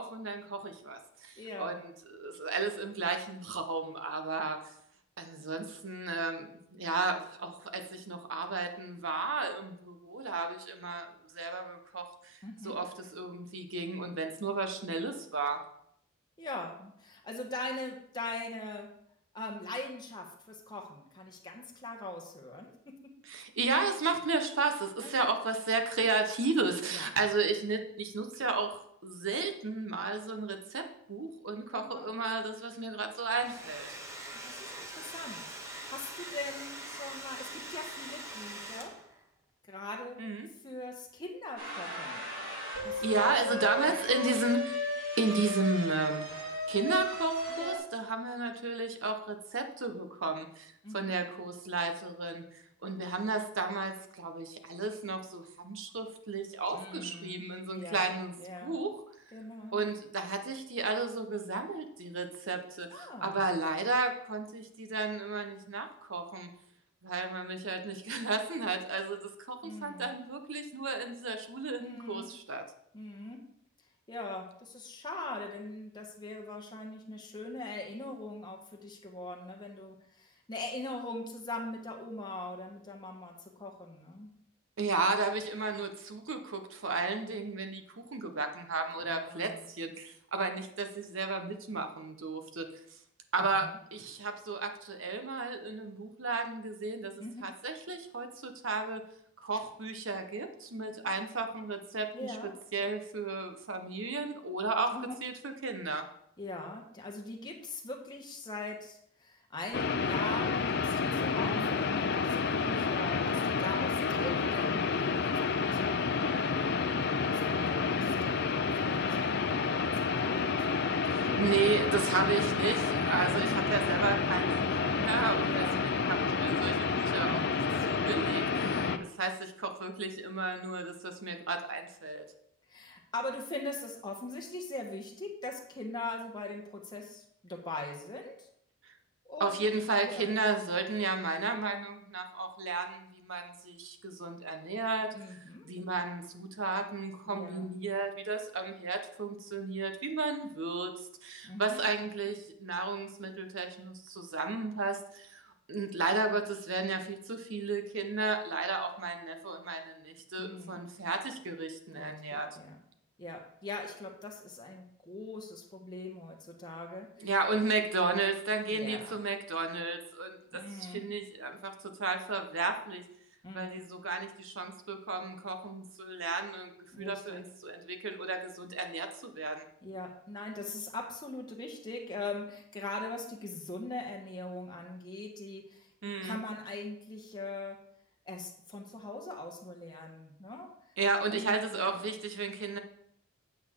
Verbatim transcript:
und dann koche ich was. Ja. Und es ist alles im gleichen Raum, aber ansonsten, ähm, ja, auch als ich noch arbeiten war im Büro, da habe ich immer selber gekocht, mhm. so oft es irgendwie ging und wenn es nur was Schnelles war. Ja, also deine, deine ähm, Leidenschaft fürs Kochen kann ich ganz klar raushören. Ja, es macht mir Spaß. Es ist ja auch was sehr Kreatives. Ja. Also ich, ich nutze ja auch selten mal so ein Rezeptbuch und koche immer das, was mir gerade so einfällt. Das ist interessant. Hast du denn schon mal, es gibt ja viele Bücher, gerade mhm. fürs Kinderkochen. Ja, also damals in diesem, in diesem ähm, Kinderkochkurs, da haben wir natürlich auch Rezepte bekommen von der Kursleiterin. Und wir haben das damals, glaube ich, alles noch so handschriftlich aufgeschrieben in so ein ja, kleines ja, Buch. Genau. Und da hatte ich die alle so gesammelt, die Rezepte. Ah. Aber leider konnte ich die dann immer nicht nachkochen, weil man mich halt nicht gelassen hat. Also das Kochen mhm. fand dann wirklich nur in dieser Schule im mhm. Kurs statt. Mhm. Ja, das ist schade, denn das wäre wahrscheinlich eine schöne Erinnerung auch für dich geworden, ne? Wenn du eine Erinnerung zusammen mit der Oma oder mit der Mama zu kochen. Ne? Ja, da habe ich immer nur zugeguckt, vor allen Dingen, wenn die Kuchen gebacken haben oder Plätzchen, aber nicht, dass ich selber mitmachen durfte. Aber ich habe so aktuell mal in einem Buchladen gesehen, dass es mhm. tatsächlich heutzutage Kochbücher gibt mit einfachen Rezepten, ja. speziell für Familien oder auch gezielt für Kinder. Ja, also die gibt es wirklich seit einem Jahr. Nee, das habe ich nicht. Also ich habe ja selber keine Kinder und deswegen habe ich mir solche Bücher auch nicht zugelegt. Das heißt, ich koche wirklich immer nur das, was mir gerade einfällt. Aber du findest es offensichtlich sehr wichtig, dass Kinder also bei dem Prozess dabei sind? Und auf jeden Fall, Kinder sollten ja meiner Meinung nach auch lernen, wie man sich gesund ernährt, mhm. wie man Zutaten kombiniert, ja. wie das am Herd funktioniert, wie man würzt, mhm. was eigentlich nahrungsmitteltechnisch zusammenpasst. Und leider Gottes werden ja viel zu viele Kinder, leider auch mein Neffe und meine Nichte, mhm. von Fertiggerichten ernährt. Ja. Ja, ja, ich glaube, das ist ein großes Problem heutzutage. Ja, und McDonald's, dann gehen ja. die zu McDonald's und das mhm. finde ich einfach total verwerflich, mhm. weil die so gar nicht die Chance bekommen, kochen zu lernen und ein Gefühl dafür ins zu entwickeln oder gesund ernährt zu werden. Ja, nein, das ist absolut richtig. Ähm, gerade was die gesunde Ernährung angeht, die mhm. kann man eigentlich äh, erst von zu Hause aus nur lernen. Ne? Ja, und ich halte es auch wichtig, wenn Kinder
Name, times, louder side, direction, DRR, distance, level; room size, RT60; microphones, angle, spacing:
voice 1, 0.0-4.6 5.2-15.6 23.3-33.9 40.2-40.5 43.0-46.3 46.7-52.4 52.8-58.3 58.6-59.0 59.7-66.5 67.0-72.6 84.8-92.7 93.3-97.1 97.4-99.0 99.4-102.4 102.7-106.0 111.4-111.7 121.1-128.9 129.2-132.2 139.4-145.4 145.6-150.9 151.2-155.4 155.7-162.5 167.2-171.7 172.0-173.0 173.5-176.7 177.0-179.6 186.0-186.4 191.0-192.8, right 3 dB, 75° right, 7 dB, 1.1 m, -33 dB
voice 2, 1.4-1.8 12.4-12.7 16.4-18.9 19.3-22.7 25.0-25.3 26.9-27.1 31.7-32.1 34.4-38.9 39.7-40.2 40.6-44.0 44.2-44.4 47.5-47.8 50.8-51.1 56.7-58.7 59.3-59.8 62.9-63.5 69.6-70.1 71.8-72.3 72.9-73.4 74.1-84.3 89.0-89.7 93.4-93.8 97.2-97.4 102.1-102.5 104.9-105.2 106.4-116.6 117.2-119.9 120.2-120.4 123.4-123.6 125.4-125.9 128.7-129.0 132.7-138.4 139.2-139.6 140.0-140.3 145.1-145.7 147.3-147.7 151.4-151.8 160.4-160.8 161.9-162.8 163.2-167.3 168.7-169.1 170.5-171.0 173.4-173.8 176.9-177.4 179.8-185.9 186.2-187.8 188.3-190.7 191.3-192.0, left 2 dB, 20° left, 1 dB, 1.4 m, -41 dB
Domestic sounds home sounds, 33.2-39.2, right 1 dB, 15° right, 0.9 m, -43 dB
sound 1, 41.6-47.8, equal, 45° right, 2.8 m, -35 dB
sound 2, 109.7-129.0, left 5 dB, 55° left, 0.5 m, -30 dB
8.3 x 7.9 x 3.8 m, 0.70 s
head